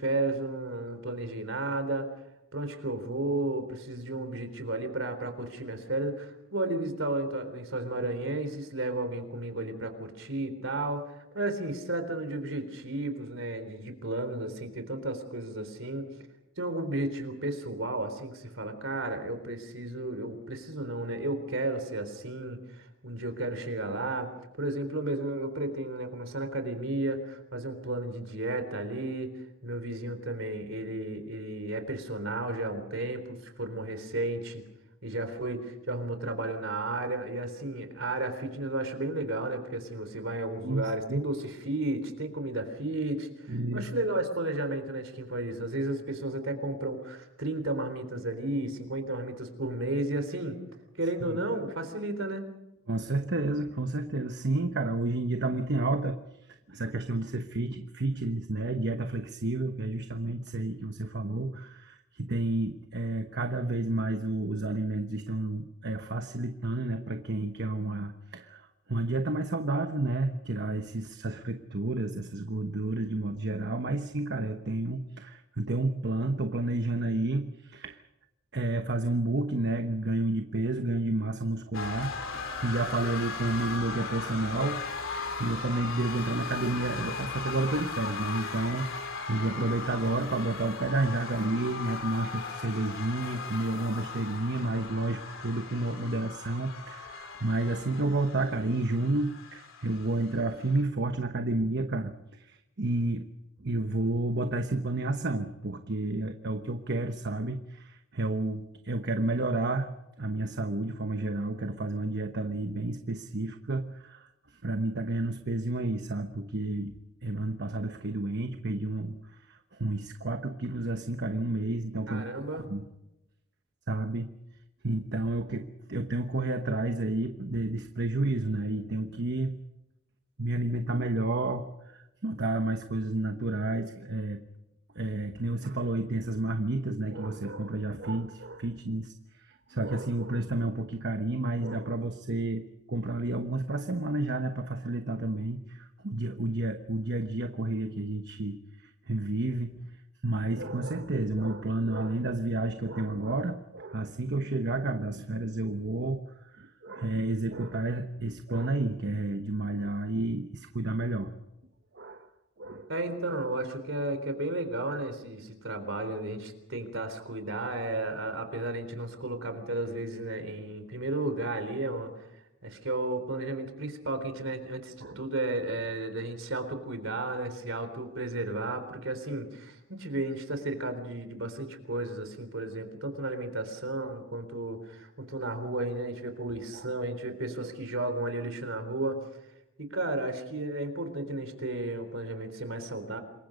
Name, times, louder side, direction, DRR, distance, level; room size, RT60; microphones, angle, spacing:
voice 1, 0.0-2.1 2.5-16.1 16.6-24.3 24.6-29.3 29.6-34.6 35.0-50.6 51.0-52.4 122.1-122.6 162.9-172.1 172.6-189.2 189.8-193.2, right 2 dB, 70° right, 8 dB, 3.9 m, -33 dB
voice 2, 40.6-41.3 43.5-43.9 52.9-56.2 56.5-78.0 78.5-84.8 85.1-88.9 89.3-103.2 103.6-114.3 114.6-116.9 117.2-119.2 119.5-122.8 123.9-124.3 124.8-129.6 130.4-134.4 134.9-139.1 139.4-142.6 142.9-149.7 150.2-161.3 161.9-162.3 162.6-162.9 175.0-175.2 186.7-186.9 187.6-187.7, right 2 dB, 55° right, 7 dB, 1.1 m, -31 dB
Shooting In Progress, 81.7-100.8, left 4 dB, 70° left, 3.3 m, -38 dB
27.5 x 22.5 x 5.2 m, 0.90 s
head